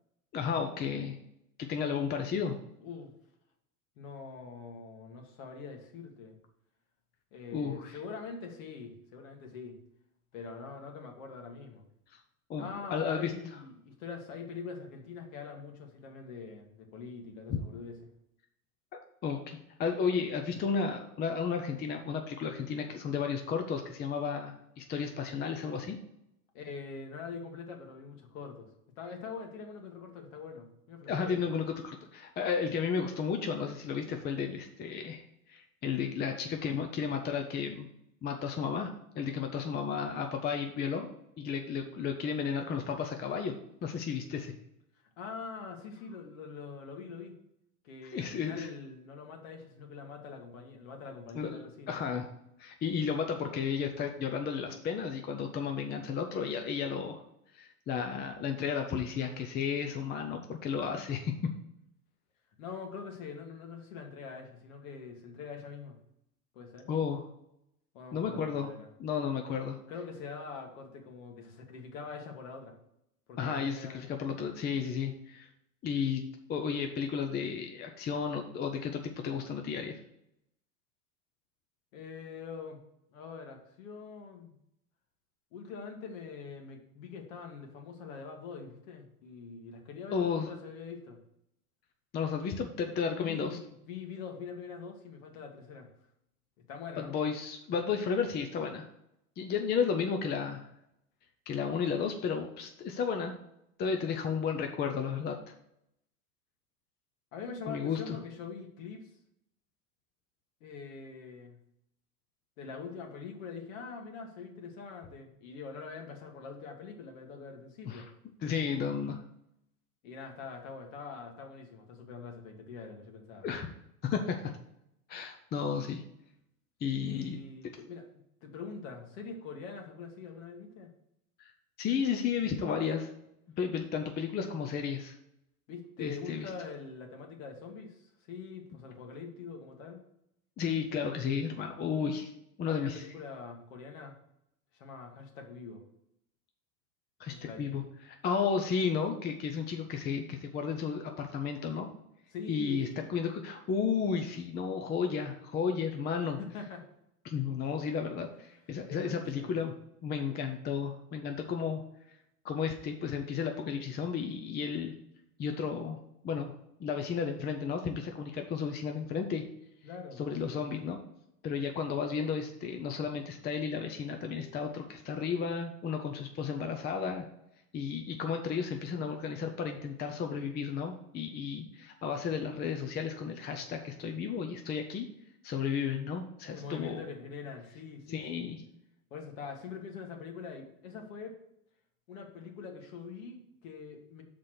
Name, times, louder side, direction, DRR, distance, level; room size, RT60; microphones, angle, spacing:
voice 1, 0.3-1.2 1.6-2.6 7.5-8.0 12.5-13.3 18.9-26.0 31.1-37.9 38.2-41.1 41.4-43.5 43.8-44.5 48.1-48.7 51.3-51.6 51.9-52.3 52.6-57.2 57.5-61.5 66.9-67.3 68.1-68.7 69.0-69.8 73.4-75.5 75.8-76.2 76.5-80.0 90.1-90.5 92.1-93.6 97.0-98.9 99.4-100.7 101.5-103.3 103.8-105.4 107.7-108.2 117.9-118.0 118.4-119.2 123.4-123.7 124.0-124.5 125.1-126.0 126.8-127.4 131.4-131.5 131.8-133.1 133.6-135.1 136.0-136.5 140.6-142.3 142.6-143.0 147.2-151.9 152.5-156.4 157.2-159.7 160.0-161.8 162.4-164.9 165.4-166.0 166.2-166.5 166.8-169.4 170.2-171.0 171.4-177.3 177.7-185.1 185.4-187.0 188.1-188.6, left 6 dB, 20° left, 4 dB, 0.6 m, -33 dB
voice 2, 2.8-3.1 4.0-6.4 7.3-9.8 10.3-11.8 12.6-18.1 26.5-28.7 29.0-31.4 45.2-47.4 47.8-52.0 62.6-66.0 66.5-66.9 67.9-68.9 69.9-72.8 73.3-74.1 81.9-82.8 83.1-84.5 85.5-91.2 93.2-95.9 96.7-97.1 107.3-109.1 110.6-111.6 112.6-118.1 120.0-123.5 127.0-128.0 128.4-130.9 132.3-132.8 135.7-140.0 142.7-144.2 144.7-145.8 147.3-147.8 152.3-153.0 156.4-156.8 158.8-159.6 169.8-170.2 186.5-188.5 189.1-191.4 192.1-194.2, left 5 dB, 60° left, 4 dB, 1.6 m, -44 dB
6.1 x 4.3 x 6.0 m, 0.78 s
hypercardioid pair, 95°, 45 cm